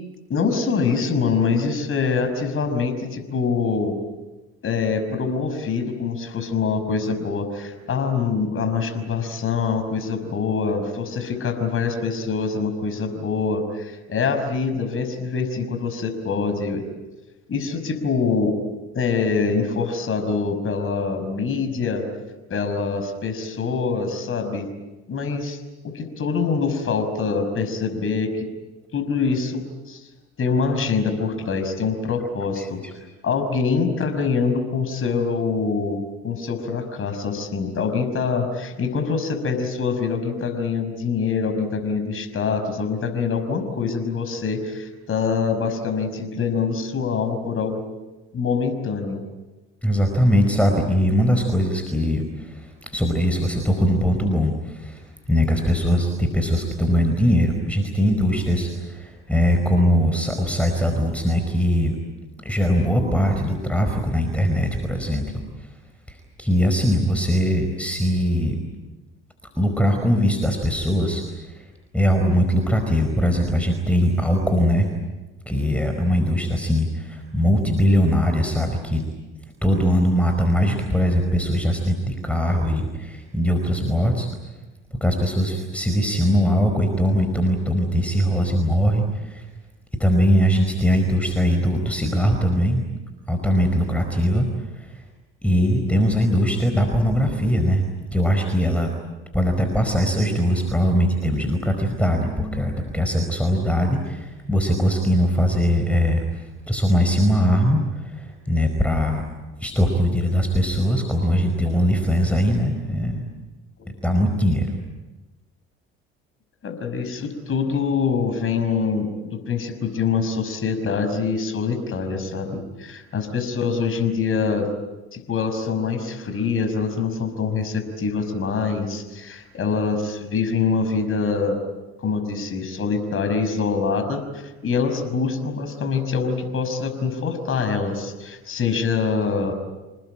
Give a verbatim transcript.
Não só isso, mano, mas isso é ativamente, tipo, é, promovido como se fosse uma coisa boa. Ah, um- a masturbação é uma coisa boa, você ficar com várias pessoas é uma coisa boa. É a vida, venha se divertir enquanto você pode. Isso, tipo, é enforçado pela mídia, pelas pessoas, sabe? Mas o que todo mundo falta perceber é que tudo isso tem uma agenda por trás, tem um propósito. Alguém tá ganhando com seu, com seu fracasso, assim. Alguém tá, enquanto você perde sua vida, alguém tá ganhando dinheiro, alguém tá ganhando status, alguém tá ganhando alguma coisa de você, tá basicamente drenando sua alma por algo momentâneo. Exatamente, sabe? E uma das coisas que sobre isso você tocou num ponto bom, né? Que as pessoas, tem pessoas que estão ganhando dinheiro. A gente tem indústrias é, como os sites adultos, né? Que geram boa parte do tráfego na internet, por exemplo. Que assim, você se lucrar com o vício das pessoas é algo muito lucrativo. Por exemplo, a gente tem álcool, né? Que é uma indústria assim multibilionária, sabe? Que todo ano mata mais do que, por exemplo, pessoas de acidente de carro e, e de outras mortes, porque as pessoas se viciam no álcool e tomam, e tomam, e tomam, e tem cirrose e morre. E também a gente tem a indústria aí do, do cigarro também, altamente lucrativa. E temos a indústria da pornografia, né? Que eu acho que ela pode até passar essas duas, provavelmente em termos de lucratividade, porque, até porque a sexualidade, você conseguindo fazer, é, transformar isso em uma arma, né? Para extorquir o dinheiro das pessoas, como a gente tem o OnlyFans aí, né? É, dá muito dinheiro. Cara, isso tudo vem do princípio de uma sociedade solitária, sabe? As pessoas hoje em dia, tipo, elas são mais frias, elas não são tão receptivas mais, elas vivem uma vida, como eu disse, solitária, isolada, e elas buscam basicamente algo que possa confortar elas, seja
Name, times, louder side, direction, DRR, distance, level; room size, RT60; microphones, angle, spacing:
voice 1, 0.3-3.9 4.6-16.8 17.5-18.6 18.9-22.1 22.5-24.7 25.1-25.6 25.8-28.5 28.9-30.1 30.4-32.8 33.2-47.8 48.3-49.2 116.6-124.7 125.1-131.6 132.0-134.2 134.6-139.5, left 5 dB, 45° left, 7 dB, 5.7 m, -24 dB
voice 2, 32.6-32.9 49.8-62.0 62.4-65.7 66.1-68.6 69.6-71.7 71.9-74.9 75.5-79.0 79.6-84.3 85.0-89.4 90.0-92.8 93.3-95.0 95.4-97.8 98.1-98.9 99.3-109.2 109.6-113.2 114.0-114.7, equal, 5° left, 4 dB, 4.8 m, -21 dB
28.5 x 20.0 x 9.0 m, 1.1 s
hypercardioid pair, 70°, 31 cm